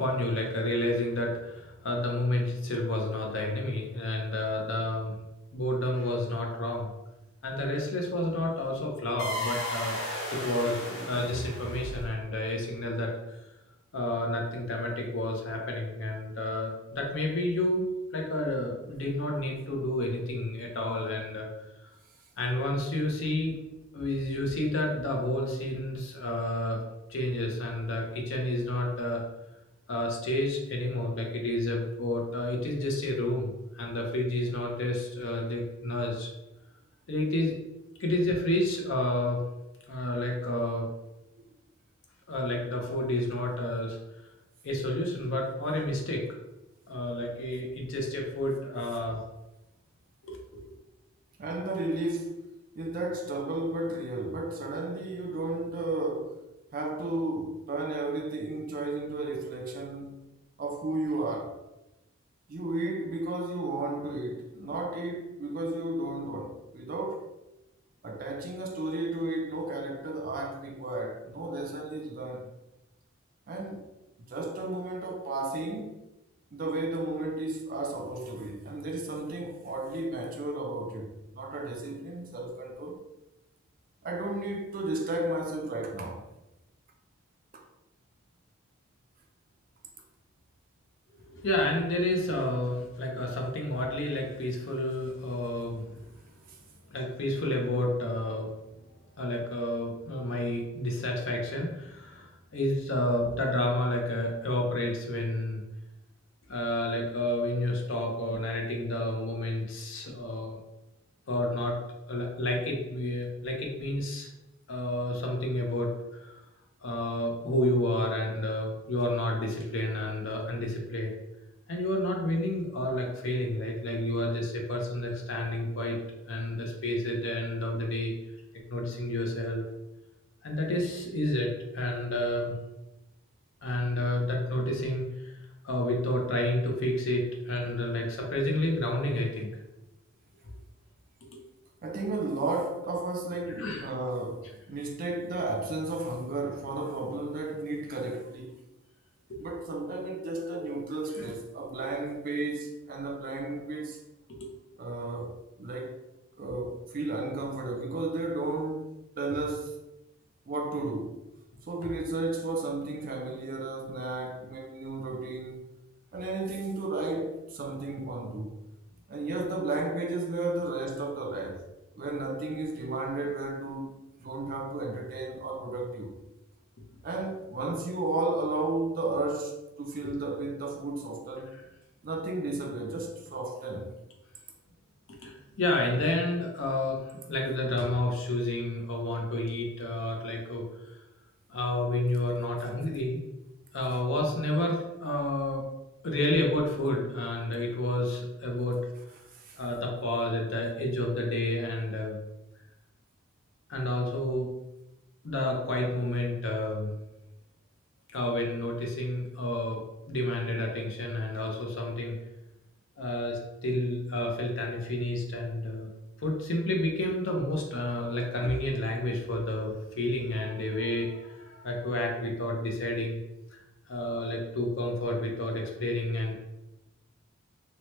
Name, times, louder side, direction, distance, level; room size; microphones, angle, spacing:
voice 1, 0.0-5.2 5.5-6.9 7.4-10.0 10.3-13.1 13.9-21.5 22.4-23.6 23.9-26.8 27.1-29.2 29.9-36.3 37.1-37.5 38.0-39.4 39.9-40.9 42.3-44.0 44.6-46.2 46.9-49.2 50.2-50.7 91.2-96.1 96.9-98.5 99.2-105.6 106.5-110.6 111.3-111.8 112.1-114.3 114.7-116.3 116.8-121.1 121.7-126.0 126.3-128.1 128.5-129.6 130.4-132.5 133.6-135.4 135.6-139.5 143.6-143.9 151.2-151.3 154.4-154.5 180.0-180.1 185.2-190.6 191.5-193.2 193.7-195.6 196.0-198.8 199.5-202.2 203.7-204.5 205.2-206.9 208.1-212.1 213.0-215.9 216.2-223.2 223.5-223.6 223.9-226.3, left 1 dB, 65° left, 0.6 m, -30 dB
sound 1, 9.2-12.3, equal, 90° left, 1.2 m, -35 dB
voice 2, 51.4-52.5 52.8-56.4 56.7-60.2 60.6-61.6 62.5-67.3 68.0-72.5 73.5-73.9 74.3-76.0 76.5-83.0 84.0-86.2 96.5-96.6 141.8-148.6 149.4-154.0 154.8-156.0 156.4-159.7 160.5-161.2 161.7-165.7 166.1-168.6 169.1-171.6 172.0-176.2 177.0-181.5 182.0-183.9 199.3-199.6, right 2 dB, 40° right, 0.3 m, -33 dB
2.8 x 2.1 x 3.0 m
head